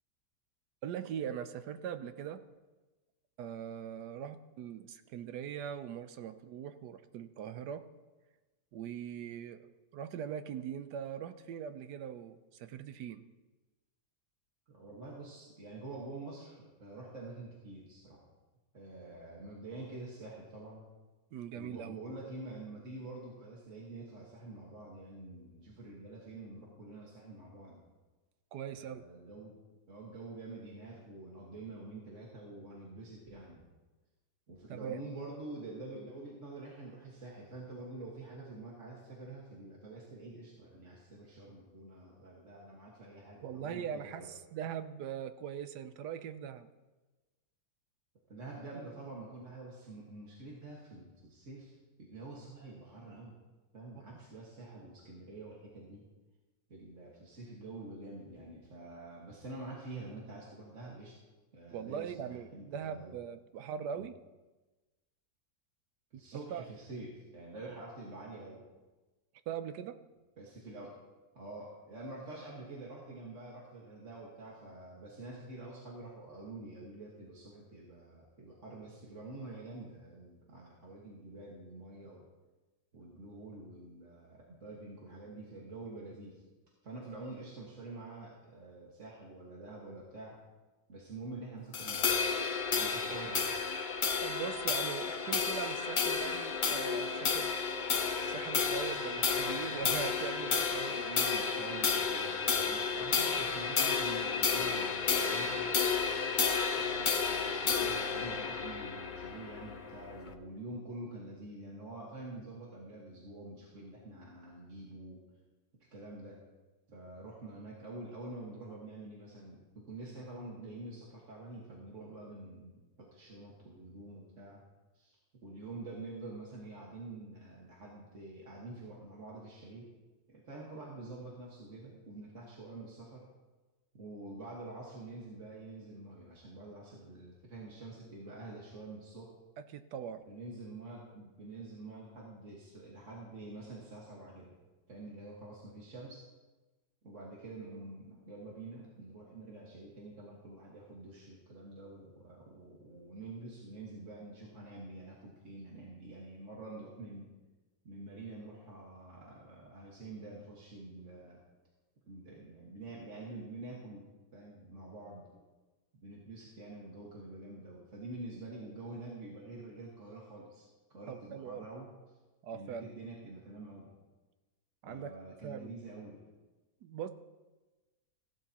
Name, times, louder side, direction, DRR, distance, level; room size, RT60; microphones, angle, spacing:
voice 1, 0.8-2.4 3.4-7.8 8.7-13.2 21.3-22.0 28.5-29.0 34.7-35.0 43.4-46.7 61.7-64.2 66.1-66.2 66.5-66.6 69.5-70.0 94.2-97.5 98.2-101.1 139.7-140.2 171.1-171.6 172.4-172.9 174.8-175.1 175.4-175.7 176.8-177.1, right 8 dB, 75° right, 11 dB, 1.3 m, -41 dB
voice 2, 14.7-18.2 18.7-20.8 21.5-27.8 28.7-29.6 29.9-33.7 34.5-44.3 48.3-53.3 53.7-56.0 56.7-61.1 61.5-63.2 63.9-64.1 66.1-68.6 70.4-71.0 71.3-82.3 82.9-86.5 86.8-90.4 90.9-92.3 92.7-93.5 100.6-105.7 106.7-115.2 115.8-116.4 116.9-124.6 124.9-125.2 125.4-129.9 130.3-133.2 133.9-139.3 140.3-144.5 144.9-146.2 147.0-157.3 157.8-161.4 162.1-164.0 164.3-165.4 166.0-171.9 172.5-173.9 174.8-176.2, right 2 dB, 45° right, -4 dB, 2.0 m, -47 dB
sound 1, 91.7-110.3, left 5 dB, 50° left, 0.6 m, -32 dB
16.0 x 12.0 x 2.9 m, 1.2 s
omnidirectional pair, 1.8 m